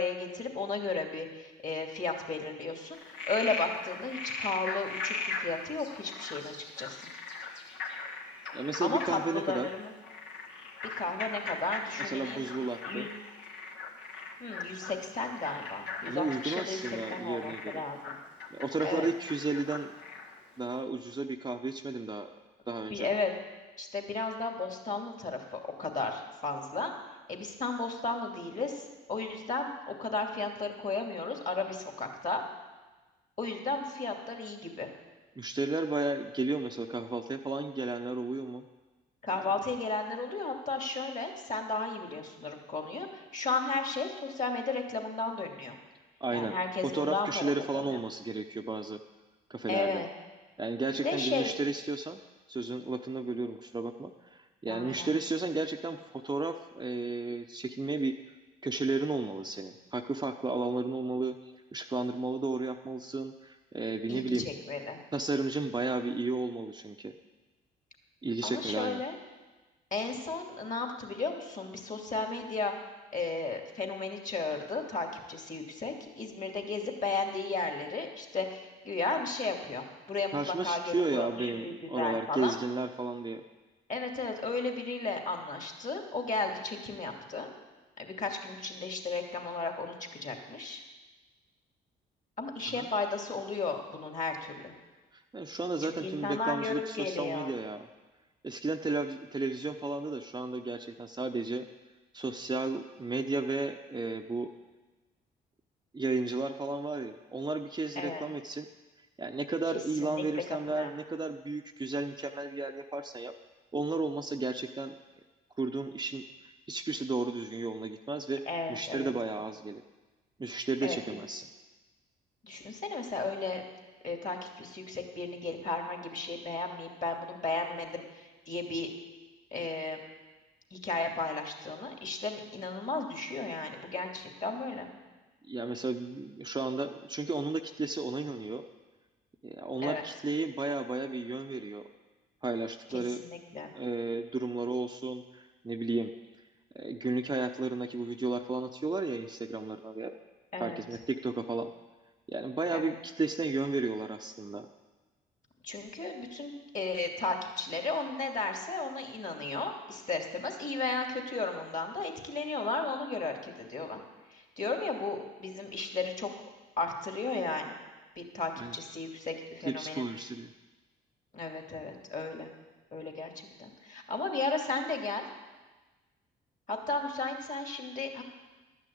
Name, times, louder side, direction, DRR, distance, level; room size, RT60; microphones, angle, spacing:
voice 1, 0.0-7.0 8.8-9.9 11.0-12.5 12.8-13.1 14.4-18.2 18.8-19.1 22.9-23.3 23.8-26.9 27.3-32.4 33.4-34.9 39.2-45.8 46.3-48.0 49.7-50.1 51.0-51.5 54.7-55.1 64.1-65.0 68.4-69.2 69.9-72.7 73.1-82.6 83.9-87.5 88.0-90.8 92.4-94.7 95.8-97.5 108.0-108.3 110.0-110.9 118.5-119.1 120.8-121.0 122.4-123.6 124.0-128.9 129.5-130.0 130.7-134.9 139.8-140.0 143.2-143.7 150.5-150.8 152.7-153.0 155.6-164.0 164.3-166.3 166.8-167.8 168.2-170.1 171.3-172.5 172.9-173.3 173.6-175.3 176.7-178.2, left 3 dB, 40° left, 2 dB, 2.7 m, -34 dB
Frog, 2.9-20.4, left 4 dB, 70° left, 1.8 m, -40 dB
voice 2, 8.5-9.7 12.0-13.1 16.1-17.8 18.5-19.9 20.6-22.3 22.7-23.1 35.4-38.6 46.2-46.5 46.8-49.0 49.5-50.1 50.6-52.2 52.5-58.1 58.6-61.3 61.7-64.5 65.1-67.1 68.2-69.0 80.3-83.4 92.7-92.9 95.3-97.9 98.4-101.6 102.1-104.5 105.9-108.6 109.2-113.3 113.7-114.9 115.6-116.2 116.7-118.4 118.7-119.8 120.4-121.4 135.5-138.6 139.4-141.8 142.4-143.2 143.7-146.1 146.7-150.1 150.6-151.7 152.3-154.7 168.6-168.7 169.6-170.5, right 3 dB, 20° right, 5 dB, 0.8 m, -33 dB
12.0 x 6.2 x 8.5 m, 1.2 s
hypercardioid pair, 50°, 20 cm